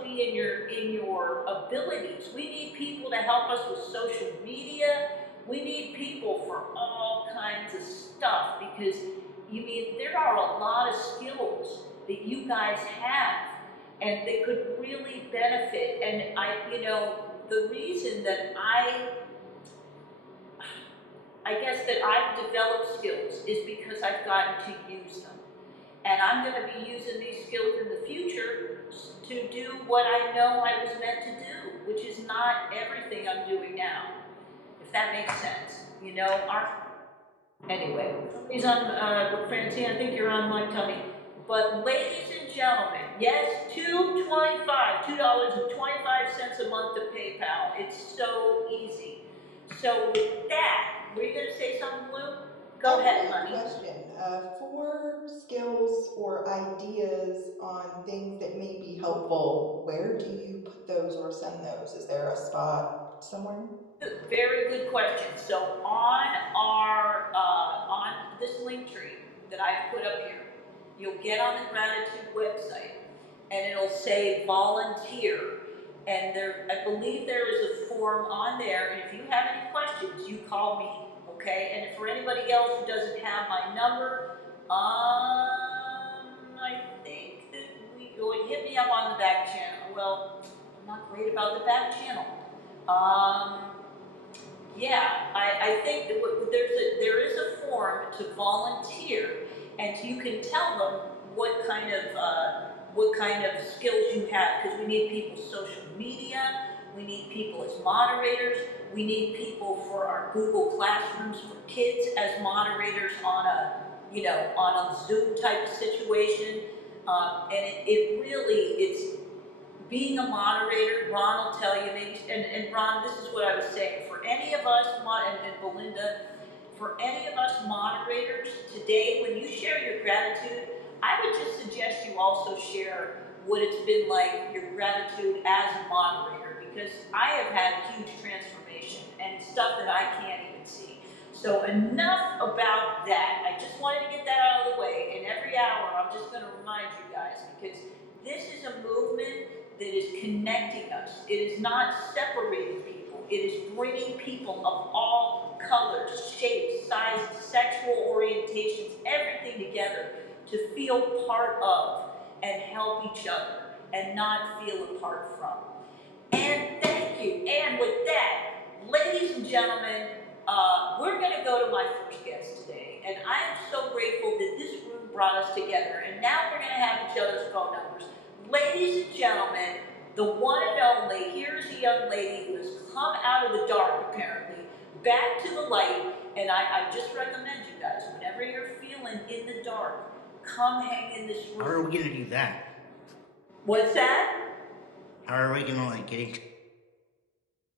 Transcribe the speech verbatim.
in your in your abilities. We need people to help us with social media. We need people for all kinds of stuff, because you mean there are a lot of skills that you guys have and that could really benefit. And I, you know, the reason that I, I guess that I've developed skills is because I've gotten to use them. And I'm going to be using these skills in the future to do what I know I was meant to do, which is not everything I'm doing now, if that makes sense. You know, our, anyway, somebody's on, uh, Francine, I think you're on mic, tell me. But ladies and gentlemen, yes, two twenty-five, two dollars and twenty-five cents a month to PayPal. It's so easy. So with that, were you going to say something, Blue? Go okay, ahead, honey. Question. Uh, four skills or ideas on things that may be helpful. Where do you put those or send those? Is there a spot somewhere? Very good question. So on our, uh, on this link tree that I've put up here, you'll get on the Gratitude website and it'll say volunteer. And there, I believe there is a form on there. And if you have any questions, you call me. Okay, and for anybody else who doesn't have my number, um, I think that we, oh, hit me up on the back channel. Well, I'm not great about the back channel. Um, yeah, I, I think that there's a, there is a form to volunteer, and you can tell them what kind of uh, what kind of skills you have, because we need people social media. We need people as moderators. We need people for our Google Classrooms for kids as moderators on a, you know, on a Zoom type of situation. Um, and it, it really, it's being a moderator. Ron will tell you, maybe, and, and Ron, this is what I was saying. For any of us, and, and Belinda, for any of us moderators today, when you share your gratitude, I would just suggest you also share what it's been like, your gratitude as a moderator, because I have had huge transformation and stuff that I can't even see. So enough about that. I just wanted to get that out of the way. And every hour, I'm just going to remind you guys, because this is a movement that is connecting us. It is not separating people. It is bringing people of all colors, shapes, sizes, sexual orientations, everything together to feel part of and help each other and not feel apart from. And thank you. And with that, ladies and gentlemen, uh, we're going to go to my first guest today. And I am so grateful that this room brought us together. And now we're going to have each other's phone numbers. Ladies and gentlemen, the one and only, here's a young lady who has come out of the dark, apparently, back to the light. And I, I just recommend you guys, whenever you're feeling in the dark, come hang in this room. How are we going to do that? What's that? How are we going to like get each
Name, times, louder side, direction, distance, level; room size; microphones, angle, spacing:
voice 1, 0.0-36.9 37.6-38.2 38.5-53.8 64.0-191.8 192.9-193.2 193.5-195.3, left 1 dB, 10° left, 0.6 m, -29 dB
voice 2, 52.8-55.2 55.5-62.8 63.2-63.7, equal, 45° right, 1.0 m, -32 dB
voice 3, 191.6-192.6 195.3-196.4, left 5 dB, 80° left, 0.3 m, -29 dB
7.7 x 2.7 x 2.3 m
head